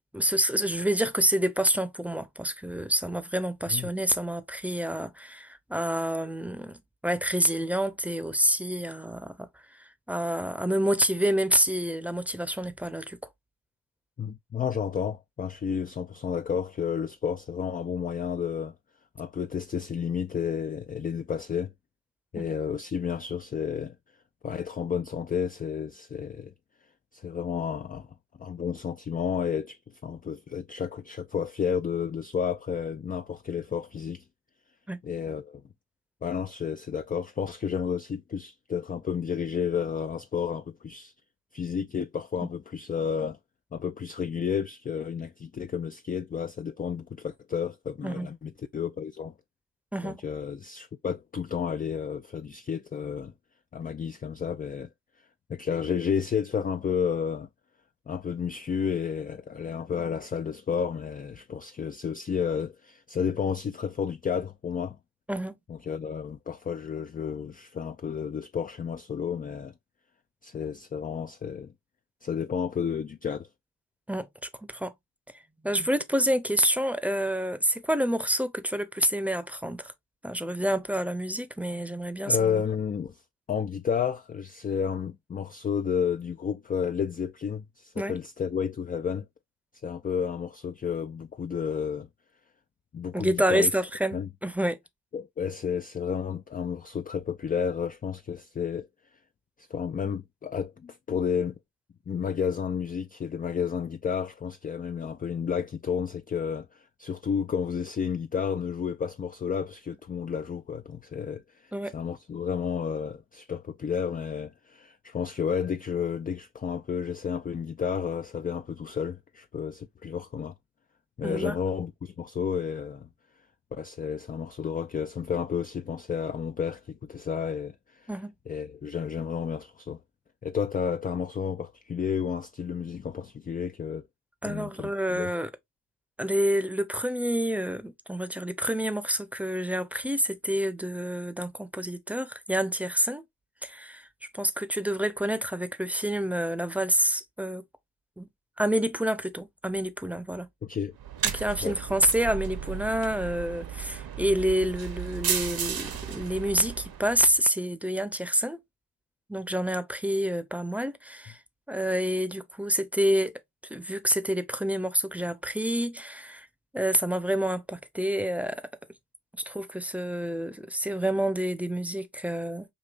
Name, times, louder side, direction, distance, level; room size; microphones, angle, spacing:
voice 1, 0.1-13.2 22.3-22.5 34.9-35.0 48.0-48.3 49.9-50.2 65.3-65.6 74.1-74.9 75.6-79.9 80.2-82.6 88.0-88.2 93.1-94.8 111.7-111.9 121.2-121.6 128.1-128.3 134.4-135.5 136.2-143.2 143.6-144.1 144.3-147.6 148.2-148.3 148.6-150.5 151.3-158.6 159.3-161.4 161.7-163.3 163.7-166.5 166.7-168.6 169.5-172.7, equal, 5° right, 0.7 m, -28 dB
voice 2, 14.2-18.7 19.2-21.7 22.3-23.9 24.4-26.5 27.1-28.1 28.4-34.2 35.0-35.6 36.2-41.1 41.5-43.4 43.7-49.3 50.0-53.3 53.7-54.9 55.5-57.5 58.1-65.0 65.7-69.7 70.4-71.7 72.2-73.5 82.3-83.2 83.5-89.3 89.8-92.1 92.9-93.7 94.1-94.3 95.1-98.9 99.6-101.5 102.1-120.5 121.2-123.1 123.7-128.1 128.5-130.0 130.4-134.0 134.4-135.3 150.6-151.0 151.6-151.7, left 7 dB, 20° left, 0.4 m, -31 dB
sound 1, 151.0-157.4, right 8 dB, 50° right, 1.0 m, -34 dB
5.2 x 2.7 x 2.4 m
hypercardioid pair, 50°, 46 cm